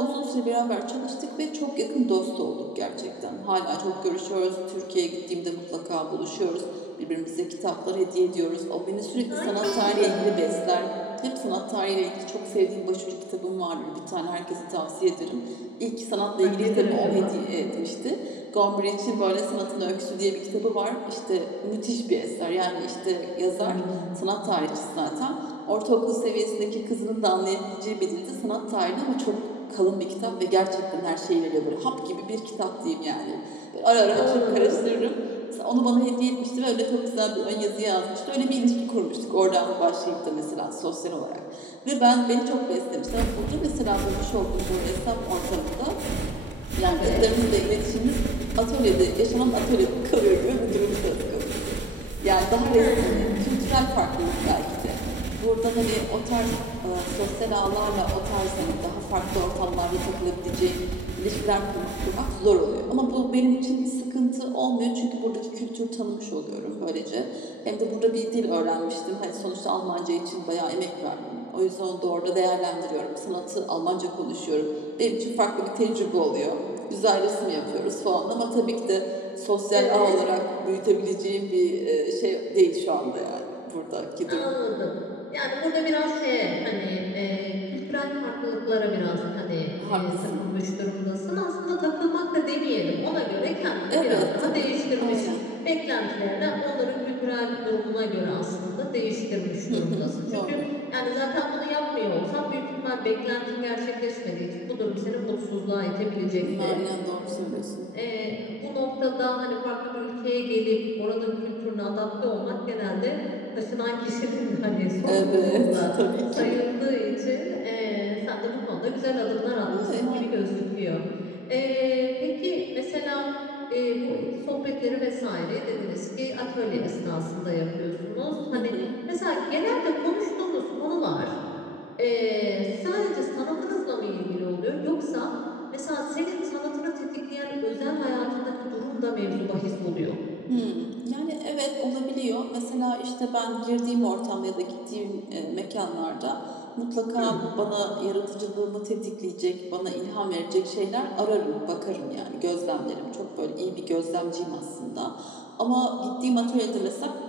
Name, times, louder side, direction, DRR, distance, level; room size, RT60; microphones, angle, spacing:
voice 1, 0.0-6.6 7.0-10.9 11.2-23.8 24.2-25.3 25.7-29.4 29.7-35.1 35.5-46.0 46.8-48.2 48.6-51.8 52.2-55.0 55.3-56.5 56.8-60.8 61.2-74.7 75.0-76.6 76.9-79.0 79.4-84.5 89.8-90.4 93.9-94.7 95.0-95.4 99.7-100.6 106.4-107.9 115.0-115.7 116.0-116.6 119.7-120.3 128.5-128.9 140.5-146.4 146.8-157.1, right 2 dB, 40° right, 1 dB, 2.8 m, -26 dB
voice 2, 9.3-10.3 16.4-17.3 23.5-24.1 34.1-34.8 46.8-47.2 52.8-53.5 79.7-80.1 84.3-84.9 85.3-95.3 95.6-100.6 100.9-106.8 107.2-107.5 107.9-113.2 113.5-115.9 116.4-121.0 121.5-123.3 123.7-128.7 129.1-131.4 132.0-135.3 135.7-140.2 147.2-147.4, left 2 dB, 55° left, 0 dB, 6.3 m, -28 dB
Keyboard (musical), 9.6-14.9, right 4 dB, 5° right, 3.4 m, -39 dB
sound 1, 43.1-62.3, right 3 dB, 60° right, 2.5 m, -31 dB
27.5 x 22.0 x 8.5 m, 2.9 s
wide cardioid pair, 85°, 21 cm